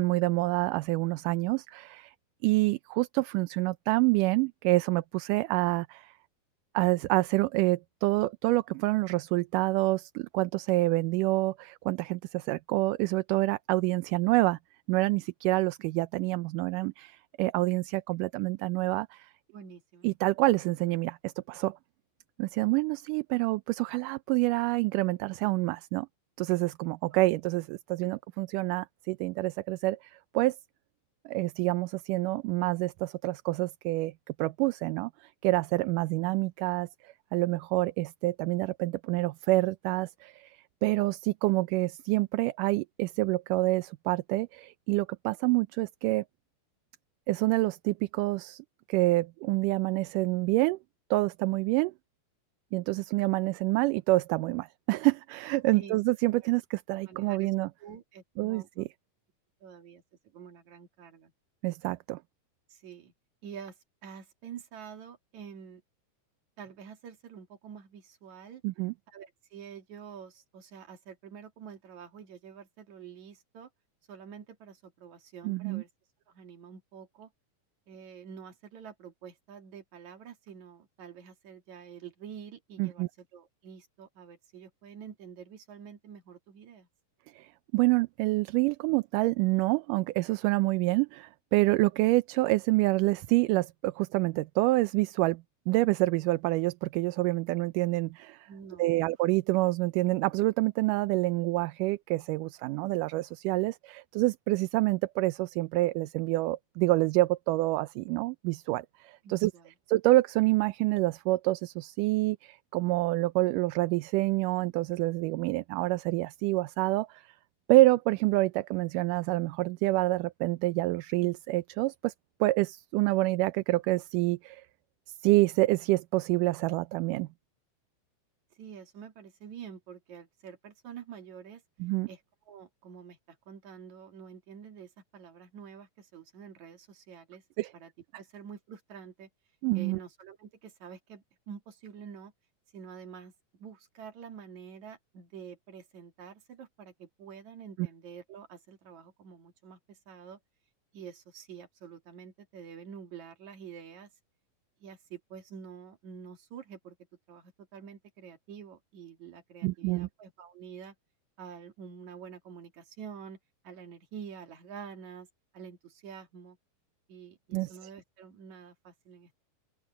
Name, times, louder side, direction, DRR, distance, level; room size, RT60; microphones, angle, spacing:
voice 1, 0.0-2.1 2.4-6.1 6.7-14.6 14.9-19.3 20.0-21.8 22.4-26.1 26.4-30.6 31.3-34.1 34.4-46.2 47.3-50.8 51.1-51.9 52.7-57.7 58.4-58.9 61.6-62.2 68.6-68.9 75.4-75.8 82.8-83.1 87.4-98.5 98.8-109.5 109.9-117.2 117.7-122.1 122.4-124.6 125.2-127.3 131.8-132.1 137.6-137.7 139.6-140.0 159.6-160.1 167.5-167.7, right 20 dB, 80° right, 2.1 m, -27 dB
voice 2, 19.5-20.1 27.1-27.2 55.7-56.0 56.4-56.5 57.1-57.5 57.8-58.8 59.6-60.0 60.3-61.3 62.7-63.1 63.4-65.8 66.6-68.6 69.1-73.7 74.1-75.9 76.3-77.3 77.9-86.9 98.5-99.0 103.6-103.7 109.2-109.7 128.6-131.6 132.1-132.2 132.5-137.4 137.7-139.3 139.7-142.3 142.7-150.4 150.9-154.1 154.8-157.0 157.3-160.9 161.4-163.4 163.6-165.3 165.5-166.6 167.1-169.4, right 7 dB, 60° right, 3.6 m, -47 dB
open air
omnidirectional pair, 3.9 m